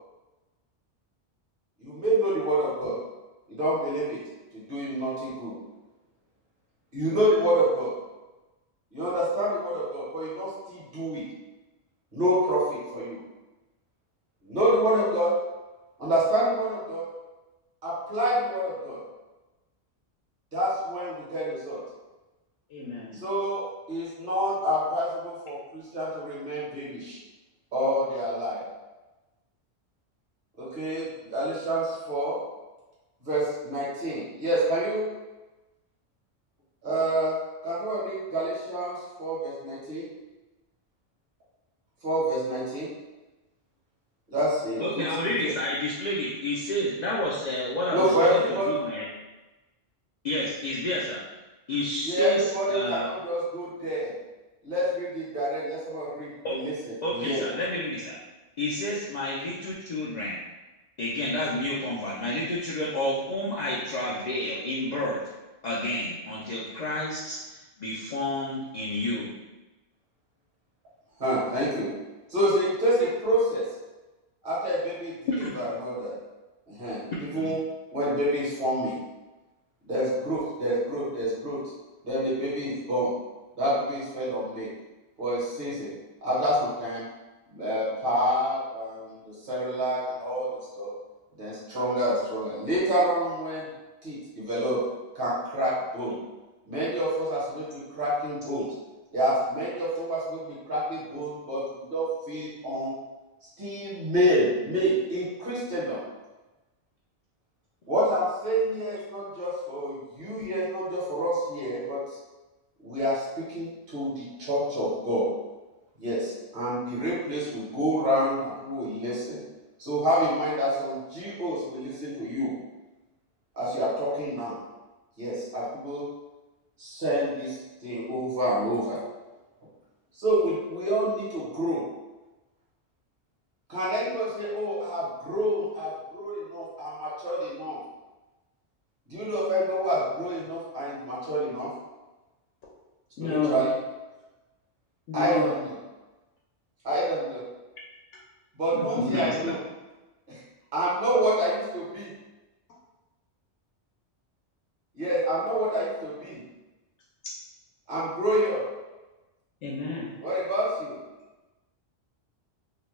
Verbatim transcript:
You may know the word of God. You don't believe it to do it nothing good. You know the word of God. You understand the word of God, but you don't still do it. No profit for you. Know the word of God. Understand the word of God. Apply the word of God. That's when you get results. Amen. So it's not advisable for Christians to remain babish all their life. Okay, Galatians four, verse nineteen. Yes, can you? Uh, can you read Galatians four, verse nineteen? four, verse nineteen. That's it. Okay, I'll read this. I displayed it. It says that was uh, what I was trying to do. Yes, it's there, sir. It says. Uh, cannot just go there. Let's read it direct. Let's not read it. Okay, listen. Okay, yeah. Sir. Let me read this, sir. It says, "My little children." Again, that's new comfort. "My little children, of whom I travail in birth again, until Christ be formed in you." Huh, thank you. So it's just a process. After a baby is delivered and all that, uh-huh. Even when the baby is forming, there's growth, there's growth, there's growth. Then the baby is born. That baby is fed on milk for a season. After some time, the pap and the cellular and all the stuff, then stronger and stronger. Later on, when teeth develop, can crack bone. Many of us are supposed to be cracking bones. There are many of us are supposed to be cracking bones, but we don't feed on still male, male in Christendom. What I'm saying here is not just for you here, not just for us here, but we are speaking to the church of God. Yes, and the real place will go around and people will listen. So have in mind that some G Os will listen to you as you are talking now. Yes, as people send this thing over and over. So we, we all need to grow. Can anyone say, "Oh, I've grown, I've grown enough, I'm matured enough"? Do you know if anyone has grown enough and matured enough? No. no. I don't know. I don't know. But one thing I know, I'm not what I used to be. Yes, I'm not what I used to be. I'm growing up. Amen. What about you?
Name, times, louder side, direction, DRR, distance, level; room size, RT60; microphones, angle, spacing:
voice 1, 1.8-2.9 3.5-4.2 4.5-5.5 6.9-7.9 8.9-11.2 12.1-13.2 14.4-15.3 16.0-17.0 17.8-19.0 20.5-21.8 23.1-23.6 23.9-27.2 27.7-28.6 30.6-32.3 33.2-35.0 36.8-37.3 37.6-40.0 42.0-42.9 44.3-45.1 47.9-48.8 52.0-54.1 54.6-56.7 57.1-57.4 71.2-71.9 72.3-73.6 74.4-76.1 76.7-77.6 77.9-78.9 79.9-81.6 82.0-83.1 83.6-84.7 85.2-85.9 86.2-87.0 87.5-90.9 91.4-93.7 94.0-94.8 95.1-96.1 96.7-98.7 99.1-100.4 100.7-102.9 103.6-106.0 107.9-112.0 112.8-115.3 116.0-119.4 119.8-122.5 123.5-124.5 125.2-126.0 126.8-129.0 130.2-131.8 133.7-137.8 139.1-141.7 143.2-143.7 145.1-145.7 146.8-147.4 148.6-149.6 150.7-152.1 154.9-156.4 157.9-158.6 160.2-161.0, equal, 50° right, -8 dB, 1.3 m, -27 dB
voice 2, 22.7-23.2 143.2-143.6 145.1-145.5 159.6-160.1, left 5 dB, 80° left, -4 dB, 0.9 m, -30 dB
voice 3, 44.8-49.0 50.2-51.2 51.7-53.1 56.4-56.6 57.0-58.2 58.6-60.4 61.0-65.2 65.6-69.3 75.3-75.7 77.2-77.5 148.7-149.6, left 1 dB, 55° left, -5 dB, 0.4 m, -30 dB
2.8 x 2.2 x 3.1 m, 1.1 s
omnidirectional pair, 1.2 m